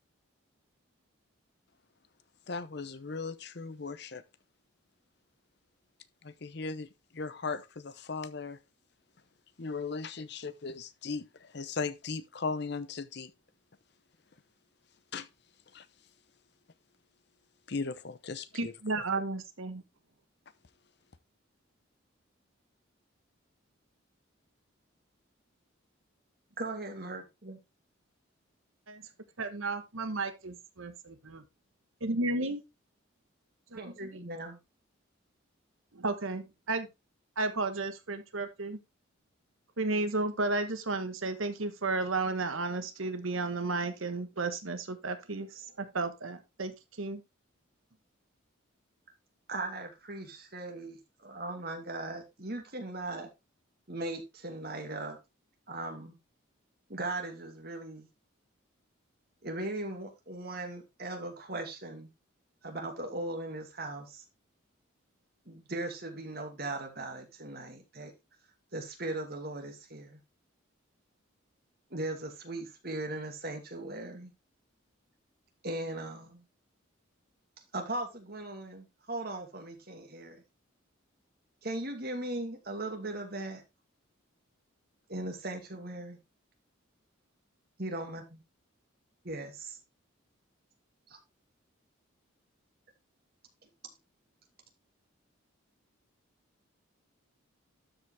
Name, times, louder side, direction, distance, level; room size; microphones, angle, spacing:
voice 1, 2.5-4.2 6.2-6.9 7.1-8.6 9.6-13.3 15.1-15.3 15.7-15.9 17.7-18.7, left 4 dB, 55° left, 0.7 m, -37 dB
voice 2, 18.5-19.8 28.9-29.0 29.4-31.4 32.0-32.6 33.7-34.1 35.9-36.9 37.4-38.8 39.8-47.2, right 3 dB, 80° right, 1.3 m, -33 dB
voice 3, 26.6-27.6 33.8-34.6 49.5-53.3 53.9-55.2 55.7-56.2 56.9-58.1 59.4-62.1 62.6-64.2 65.5-68.1 68.7-70.2 71.9-74.3 75.6-76.4 77.7-80.4 81.6-83.6 85.1-86.2 87.8-88.4 89.2-89.8 91.1-91.2, right 2 dB, 50° right, 2.3 m, -38 dB
12.5 x 5.0 x 3.4 m
head